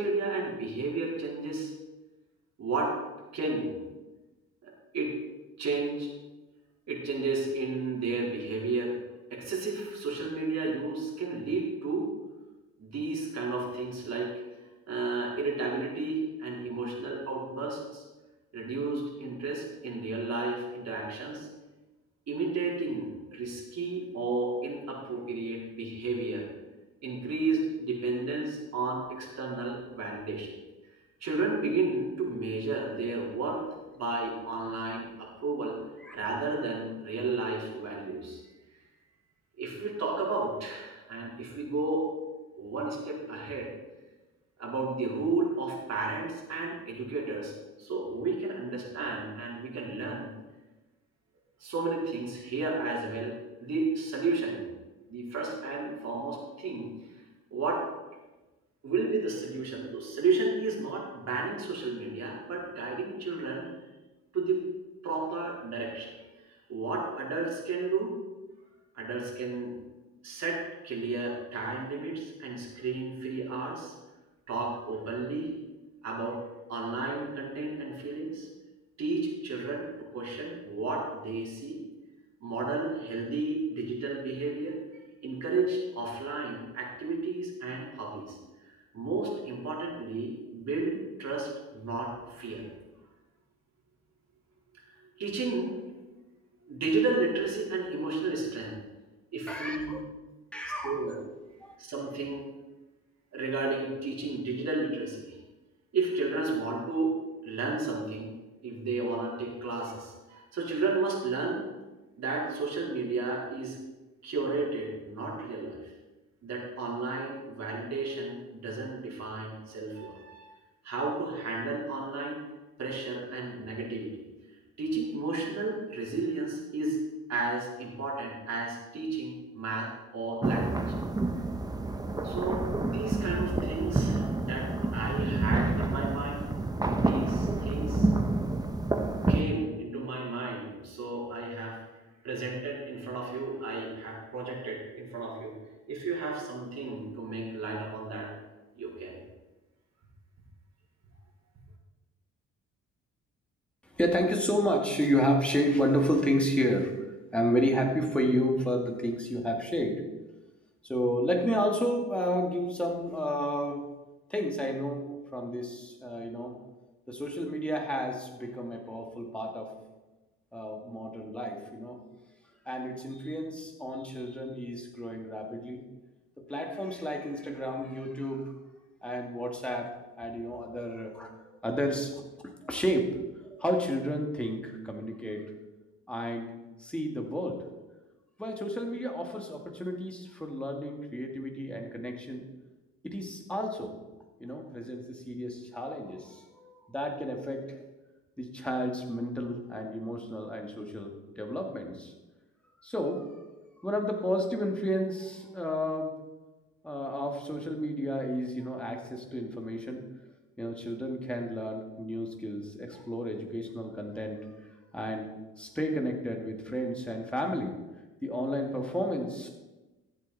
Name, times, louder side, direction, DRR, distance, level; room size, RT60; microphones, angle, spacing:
voice 1, 0.0-1.7 2.6-2.9 3.3-3.8 4.6-5.1 5.6-6.1 6.9-9.0 9.3-12.1 12.8-14.3 14.9-18.0 18.5-21.5 22.3-26.5 27.0-30.5 31.2-33.6 33.9-35.8 36.1-38.4 39.6-42.1 42.6-43.7 44.6-47.5 47.8-50.3 51.6-53.4 53.6-54.7 55.1-57.2 57.5-57.8 58.8-63.7 64.3-64.6 65.0-66.1 66.7-68.1 68.9-69.7 70.2-73.9 74.5-75.5 76.0-76.4 76.7-78.5 79.0-81.8 82.4-84.8 85.2-88.4 88.9-92.7 94.9-95.7 96.7-98.8 99.3-100.0 100.8-101.2 101.8-102.5 103.3-105.4 105.9-107.2 107.4-108.3 108.6-111.6 112.2-113.8 114.2-115.9 116.4-120.5 120.8-122.4 122.8-124.2 124.8-127.0 127.3-130.9 132.2-136.5 136.9-138.1 139.3-141.8 142.2-145.5 145.9-148.3 148.8-149.2, right 3 dB, 60° right, -3 dB, 4.0 m, -33 dB
voice 2, 99.5-100.0 100.5-101.2 101.6-101.7 153.8-157.1 157.3-160.0 160.8-163.9 164.3-166.6 167.1-169.7 170.5-172.0 172.7-175.8 176.4-178.5 179.0-179.9 180.2-181.3 181.6-182.1 182.6-183.1 183.5-185.4 186.1-186.5 186.8-187.6 188.4-192.4 193.0-193.9 194.4-197.6 198.4-202.1 202.8-203.3 203.8-206.1 206.8-210.0 210.6-214.4 214.9-215.3 215.6-217.7 218.2-219.5, equal, 5° left, 1 dB, 2.2 m, -31 dB
sound 1, 130.4-139.4, right 2 dB, 15° right, 0.9 m, -29 dB
14.0 x 8.0 x 4.2 m, 1.1 s
cardioid pair, 90°, 30 cm